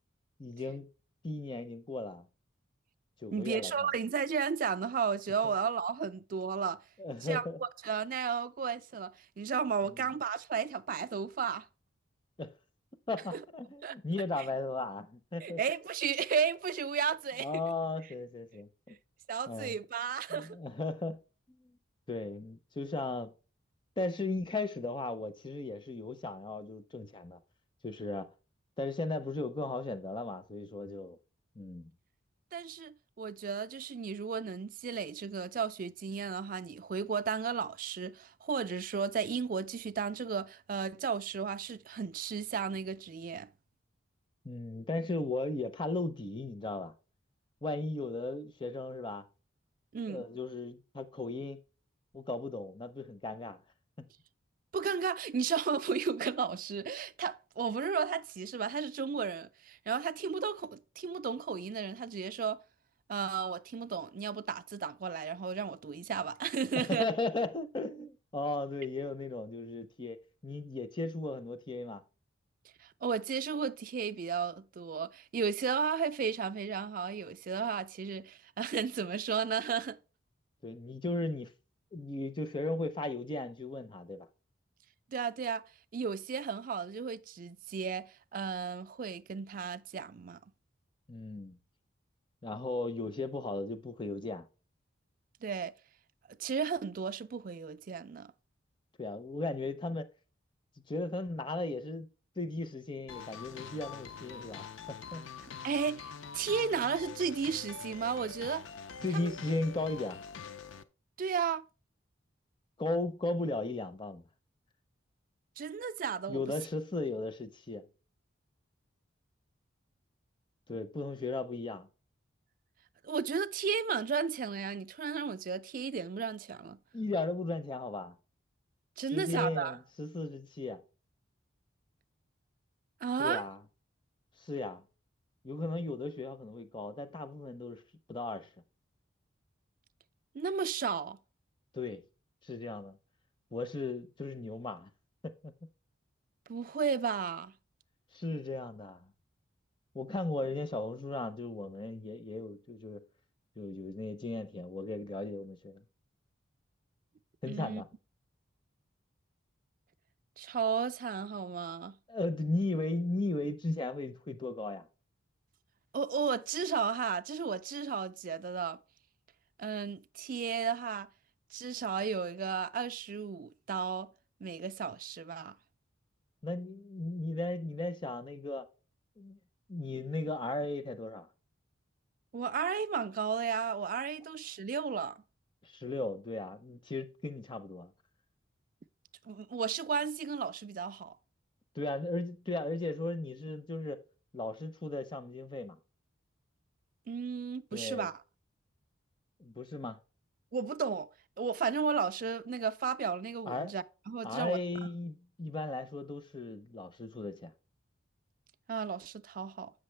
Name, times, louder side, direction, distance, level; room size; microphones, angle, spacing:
voice 1, 0.4-0.9 1.2-2.3 3.2-3.9 5.4-5.5 7.0-7.6 12.4-12.5 13.1-15.6 17.4-19.0 19.5-19.8 20.3-21.2 21.6-21.7 22.1-23.3 24.0-27.4 27.8-28.3 28.8-31.2 31.6-31.9 44.4-46.9 47.6-49.2 50.1-51.6 52.1-53.6 66.7-72.0 80.6-81.5 81.9-84.3 91.1-91.6 92.4-94.5 99.0-100.1 100.9-102.1 102.4-105.2 109.0-110.2 112.8-114.2 116.3-117.8 120.7-121.9 126.9-128.1 129.1-130.8 133.2-133.6 134.4-134.8 135.4-137.8 138.1-138.5 141.7-142.0 142.4-143.0 143.5-144.9 145.2-145.5 148.1-149.1 149.9-153.0 153.6-155.8 157.4-157.9 162.1-164.9 176.4-178.7 179.2-179.4 179.7-181.3 185.6-187.9 191.7-194.0 194.3-195.8 197.7-198.1 199.4-200.0 203.5-203.7 204.2-207.5, left 2 dB, 25° left, 0.6 m, -36 dB
voice 2, 3.3-6.8 7.2-11.7 13.3-13.4 13.8-14.0 15.4-17.6 19.3-20.6 32.5-43.5 49.9-50.2 54.7-62.6 63.1-67.1 72.8-80.0 85.1-85.6 85.9-90.4 95.4-95.7 96.4-98.3 105.6-108.6 109.1-109.3 111.2-111.6 115.6-116.4 123.0-126.8 129.0-129.8 133.0-133.4 140.3-141.2 146.5-147.5 157.5-157.8 160.4-162.0 165.9-168.8 169.6-171.1 171.5-174.1 174.4-175.6 182.3-185.2 189.3-191.2 197.1-198.2 200.5-201.1 201.4-204.6 208.7-209.7, right 6 dB, 45° right, 0.3 m, -34 dB
sound 1, 103.1-110.8, left 6 dB, 75° left, 0.5 m, -45 dB
8.2 x 6.3 x 3.3 m
head